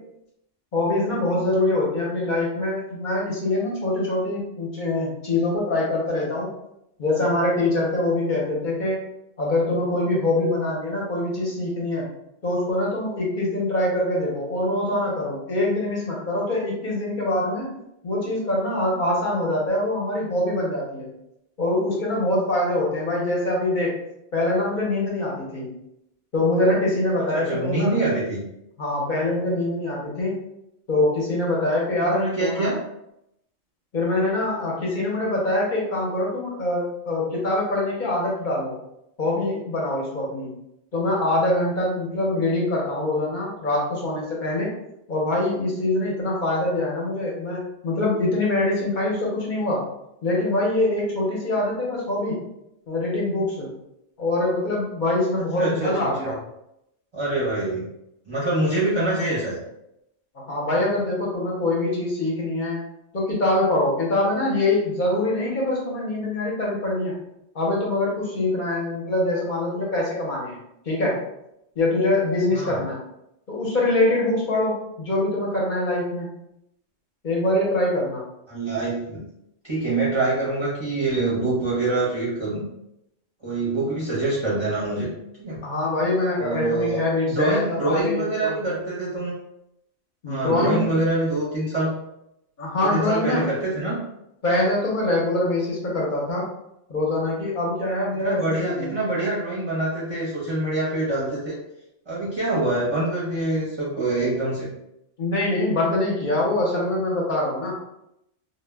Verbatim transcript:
Hobbies ना बहुत जरूरी होती है अपनी लाइफ में। मैं इसीलिए ना छोटी छोटी चीजों को ट्राई करते रहता हूँ। जैसे हमारे टीचर थे वो भी कहते थे कि अगर तुम्हें कोई भी हॉबी बनानी है ना, कोई भी चीज सीखनी है, तो उसको ना तुम इक्कीस दिन ट्राई करके देखो और रोजाना करो, एक दिन मिस मत करो। तो इक्कीस दिन के बाद में वो चीज करना आ, आसान हो जाता है और वो हमारी हॉबी बन जाती है। और उसके ना बहुत फायदे होते हैं भाई। जैसे अभी देख, पहले ना मुझे नींद नहीं आती थी, तो मुझे ना किसी ने अच्छा बताया कि अच्छा, तू नींद ना, नहीं आती थी? हाँ पहले मुझे नींद नहीं आती थी, तो किसी ने बताया कि फिर यार तूने क्या तू ना, किया? फिर मैंने ना अ, किसी ने मुझे बताया कि एक काम करो तुम, अ, अ, किताबें पढ़ने की आदत डालो, हॉबी बनाओ इसको अपनी। तो मैं आधा घंटा मतलब रीडिंग करता हूँ रोजाना रात को सोने से पहले। और भाई इस चीज ने इतना फायदा दिया है ना मुझे, मैं मतलब इतनी मेडिसिन खाई उससे कुछ नहीं हुआ। लेकिन भाई ये एक छोटी सी आदत है बस, हॉबी रीडिंग बुक्स, और मतलब भाई इसने अच्छा बहुत अच्छा अच्छा अच्छा। अच्छा। अरे भाई, मतलब मुझे भी करना चाहिए ऐसा यार। हाँ भाई, अगर देखो तुम्हें कोई भी चीज सीखनी है तो किताबें पढ़ो। किताबें ना, ये जरूरी नहीं कि बस तुम्हें नींद नहीं आ रही तभी पढ़नी है। अब तुम अगर कुछ सीखना है, मतलब जैसे मान लो तुझे पैसे कमाने हैं, ठीक है, या तुझे बिजनेस हाँ। करना है, तो उससे रिलेटेड बुक्स पढ़ो, जो भी तुम्हें करना है लाइफ में। एक बार ये ट्राई करना। लाइफ में ठीक है, मैं ट्राई करूंगा कि ये बुक वगैरह रीड करूं। कोई बुक भी सजेस्ट कर देना मुझे, ठीक है। हाँ भाई, मैं और एटॉमिक हैबिट्स है ड्राइंग हमारी, ड्राइंग वगैरह भी और करते थे तुम? हाँ, ड्राइंग ड्राइंग। वगैरह भी दो तीन साल दो हाँ तीन साल ड्राइंग ना, पहले करते थे ना? पहले तो मैं रेगुलर बेसिस पे करता था, रोजाना की। अब क्या है इतना मेरा बढ़िया एक, इतना बढ़िया ड्राइंग बनाते थे, सोशल मीडिया पे डालते थे। अभी क्या हुआ है, बंद कर दिए ये सब एकदम से? नहीं नहीं, बंद नहीं किया वो, असल में मैं बता रहा हूँ ना,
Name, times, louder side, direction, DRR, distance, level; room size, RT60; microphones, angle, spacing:
voice 1, 0.7-6.5 7.0-9.0 9.4-12.1 12.4-17.7 18.0-21.1 21.6-24.0 24.3-25.8 26.3-27.9 28.8-30.4 30.9-32.7 33.9-38.8 39.2-40.6 40.9-44.7 45.1-49.9 50.2-52.4 52.9-53.7 54.2-56.4 60.3-62.8 63.1-67.2 67.5-70.6 70.8-71.2 71.8-73.0 73.5-76.4 77.2-78.2 85.6-88.6 90.2-90.9 92.6-93.4 94.4-96.5 96.9-98.9 105.2-107.7, left 2 dB, 50° left, -4 dB, 0.7 m, -24 dB
voice 2, 27.3-28.4 32.0-32.8 55.3-56.4 57.1-57.9 58.3-59.6 72.5-72.8 78.5-79.2 79.6-82.7 83.4-85.1 85.4-85.6 86.4-89.3 90.3-91.9 92.8-94.0 98.2-101.5 102.1-104.7, right 2 dB, 30° right, -8 dB, 0.6 m, -25 dB
2.1 x 2.1 x 3.2 m, 0.82 s
omnidirectional pair, 1.2 m